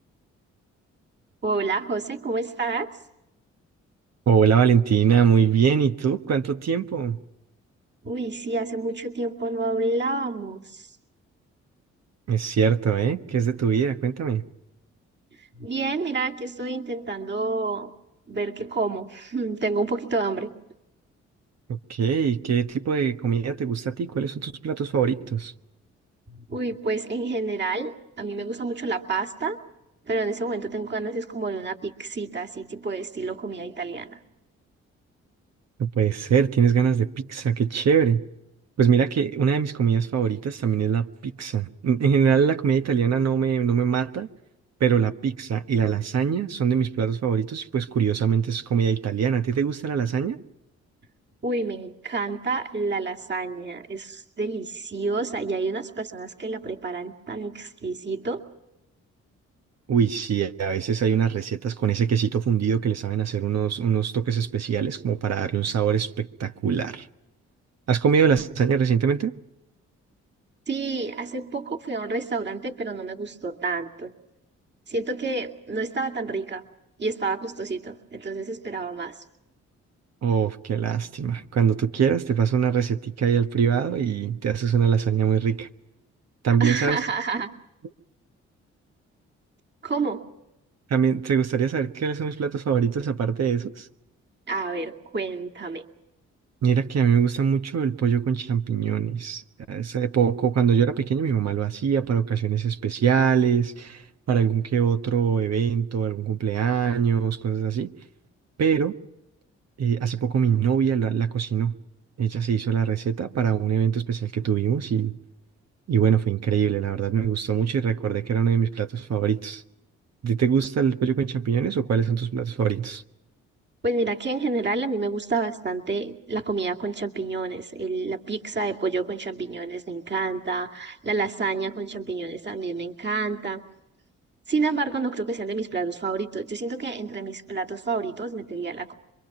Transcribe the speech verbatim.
Hola José, ¿cómo estás? Hola Valentina, muy bien. ¿Y tú? ¿Cuánto tiempo? Uy, sí, hace mucho tiempo no hablábamos. Es cierto, ¿eh? ¿Qué es de tu vida? Cuéntame. Bien, mira, que estoy intentando ver qué como. Tengo un poquito de hambre. Ok, ¿qué tipo de comida te gusta a ti? ¿Cuáles son tus platos favoritos? Uy, pues en general, a mí me gusta mucho la pasta, pero en ese momento tengo ganas es como de una pixita, así tipo de estilo comida italiana. No puede ser, tienes ganas de pizza, qué chévere. Pues mira que una de mis comidas favoritas también es la pizza. En en general la comida italiana no me, no me mata, pero la pizza y la lasaña son de mis platos favoritos y pues curiosamente es comida italiana. ¿A ti te gusta la lasaña? Uy, me encanta la lasaña, es deliciosa y hay unas personas que la preparan tan exquisito. Uy, sí, a veces hay unas recetas con ese quesito fundido que le saben hacer unos, unos toques especiales como para darle un sabor espectacular. ¿Has comido lasaña recientemente? Sí, hace poco fui a un restaurante, pero no me gustó tanto. Siento que no estaba tan rica y estaba costosito, entonces esperaba más. Oh, qué lástima. Cuando tú quieras te paso una recetica ahí al privado y te haces una lasaña muy rica. También sabes, ¿Cómo? también te gustaría saber cuáles son mis platos favoritos aparte de esos. A ver, cuéntame. Mira que a mí me gusta mucho el pollo con champiñones. Hace poco, cuando yo era pequeño, mi mamá lo hacía para ocasiones especiales, para algún que otro evento, algún cumpleaños, cosas así. Pero eh, hace poco mi novia la, la cocinó. Ella se hizo la receta para un evento especial que tuvimos y, y bueno, fue increíble. La verdad me gustó mucho y recordé que era uno de mis platos favoritos. ¿A ti te gusta el pollo con champiñones o cuáles son tus platos favoritos? Pues mira que en general a mí me gusta bastante la comida con champiñones. El- la pizza de pollo con champiñones me encanta. La lasaña con champiñones también me encanta. Sin embargo, no creo que sean de mis platos favoritos. Yo siento que entre mis platos favoritos metería la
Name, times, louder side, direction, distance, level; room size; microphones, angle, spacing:
voice 1, 1.4-2.9 8.0-10.9 15.5-17.9 18.3-20.5 26.3-29.6 30.1-34.2 51.4-58.4 70.7-74.1 74.9-76.6 77.0-79.2 86.6-87.5 89.8-90.2 94.5-95.8 123.8-133.6 134.5-138.9, right 3 dB, 35° right, 2.4 m, -29 dB
voice 2, 4.3-7.2 12.3-14.4 21.7-25.5 35.8-38.2 38.8-44.3 44.8-50.4 59.9-67.1 67.9-69.3 80.2-85.7 86.4-87.0 90.9-93.9 96.6-107.9 108.6-109.0 109.8-111.7 112.2-115.2 115.9-119.6 120.2-123.0, right 7 dB, 60° right, 1.4 m, -23 dB
26.5 x 23.0 x 6.1 m
supercardioid pair, 60°, 29 cm